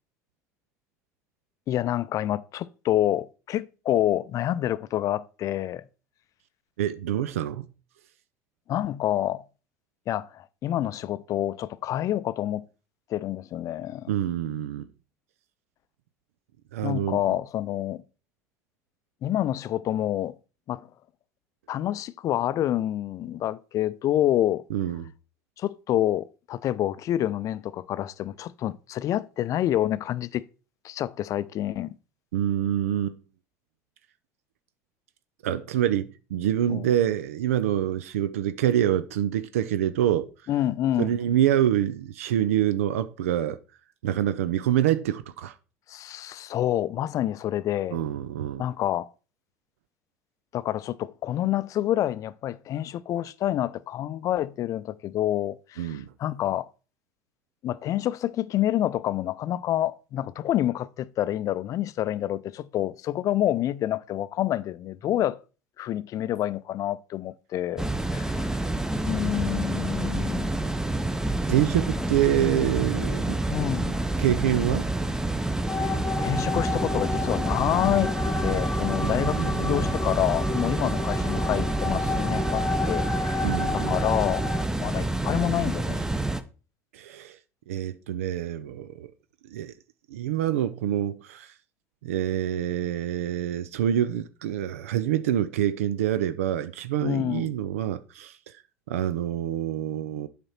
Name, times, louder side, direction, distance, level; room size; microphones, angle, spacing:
voice 1, 1.7-5.9 8.7-9.4 10.1-12.7 13.1-14.1 16.8-18.0 19.2-20.3 20.7-20.9 21.7-24.6 25.6-30.4 30.8-31.9 36.7-36.9 40.5-41.2 45.9-48.0 48.6-49.1 50.5-56.7 57.6-65.4 65.8-68.6 69.1-70.5 73.5-73.9 75.8-84.4 84.8-86.1 97.0-97.5, left 12 dB, 50° left, 0.4 m, -28 dB
voice 2, 6.8-7.6 14.1-14.9 16.7-17.2 24.7-25.1 32.3-33.2 35.4-40.3 41.0-43.6 44.0-45.5 47.9-48.6 55.8-56.1 71.5-73.4 73.9-74.9 79.0-79.8 83.4-84.0 86.9-87.4 87.7-89.1 89.5-89.7 90.1-91.5 92.0-98.4 98.9-100.3, right 11 dB, 80° right, 0.4 m, -26 dB
sound 1, 67.8-86.4, right 2 dB, 5° right, 0.7 m, -28 dB
sound 2, 75.7-84.6, left 3 dB, 15° left, 1.1 m, -32 dB
7.8 x 5.0 x 4.3 m
hypercardioid pair, 70°, 7 cm